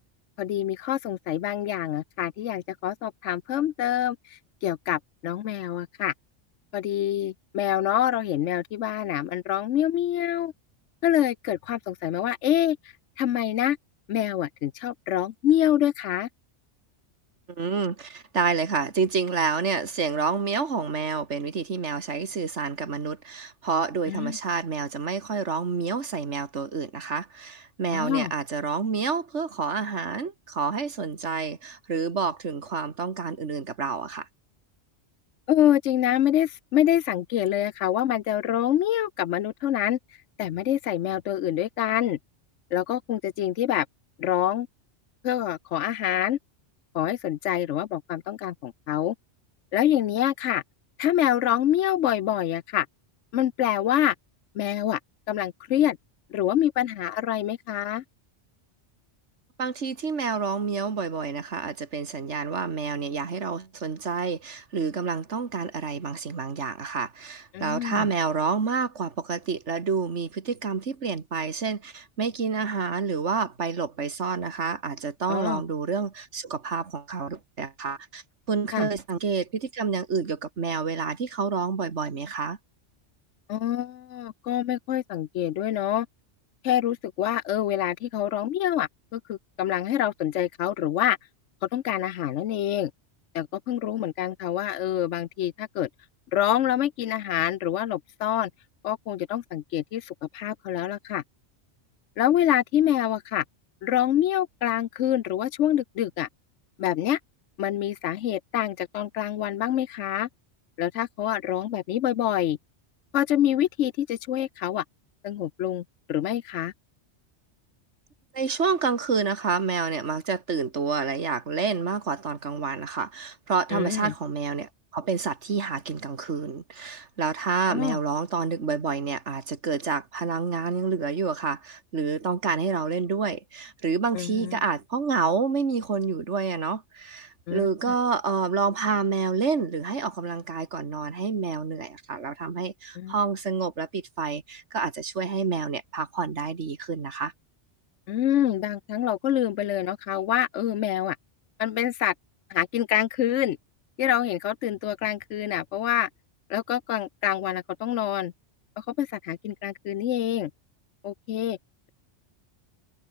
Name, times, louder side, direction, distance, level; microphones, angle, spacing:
voice 1, 0.4-6.1 6.7-10.5 11.0-12.8 13.2-13.8 14.1-16.3 24.1-24.4 27.9-28.3 35.5-40.0 40.4-42.2 42.7-43.9 44.2-44.7 45.2-46.4 46.9-49.1 49.7-50.6 51.0-52.9 53.3-54.1 54.5-55.0 55.3-56.0 56.3-58.0 67.5-68.1 75.3-75.6 78.7-78.9 83.5-86.1 86.6-91.2 91.7-92.9 93.3-95.9 96.3-98.5 98.8-101.2 102.2-103.4 103.8-106.3 106.8-107.2 107.6-110.3 110.8-112.6 113.1-114.8 115.2-115.8 116.1-116.7 123.7-124.1 127.7-128.0 134.1-134.6 137.5-137.9 143.0-143.2 148.1-151.2 151.6-152.1 152.5-153.6 154.0-156.1 156.5-158.3 158.8-160.5 161.0-161.6, left 11 dB, 90° left, 1.0 m, -26 dB
voice 2, 17.6-34.3 59.6-78.2 78.5-82.6 118.3-147.3, right 5 dB, 75° right, 2.1 m, -28 dB
omnidirectional pair, 1.2 m